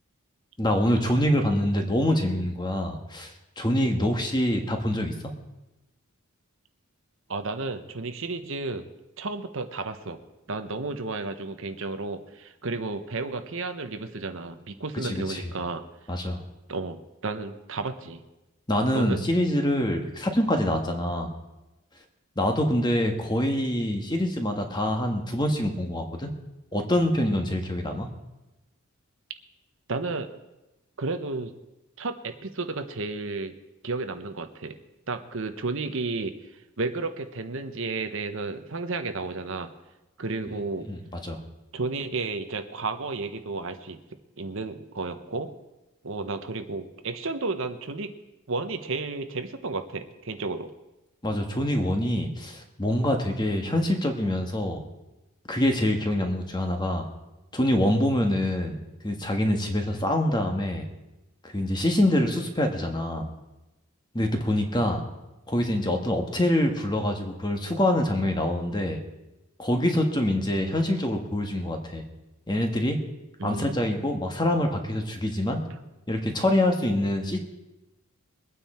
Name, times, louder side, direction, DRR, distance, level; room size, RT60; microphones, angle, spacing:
voice 1, 0.6-5.1 15.0-15.5 16.1-16.4 18.7-21.3 22.4-26.3 26.7-28.1 40.9-41.4 51.2-54.8 55.5-57.1 57.5-60.9 61.4-63.3 64.1-65.0 65.5-69.0 69.6-72.0 72.5-73.0 73.4-75.6 76.1-77.4, left 1 dB, 20° left, 3 dB, 1.5 m, -25 dB
voice 2, 7.3-8.9 9.2-10.2 10.5-15.8 16.7-18.2 18.9-19.2 29.9-30.3 31.0-31.5 32.0-33.5 33.8-34.8 35.1-36.3 36.8-39.7 40.2-40.9 41.7-44.0 44.4-45.5 46.0-48.1 48.5-50.7 73.4-73.8, right 3 dB, 60° right, 8 dB, 0.9 m, -32 dB
22.5 x 9.3 x 4.4 m, 1.0 s
head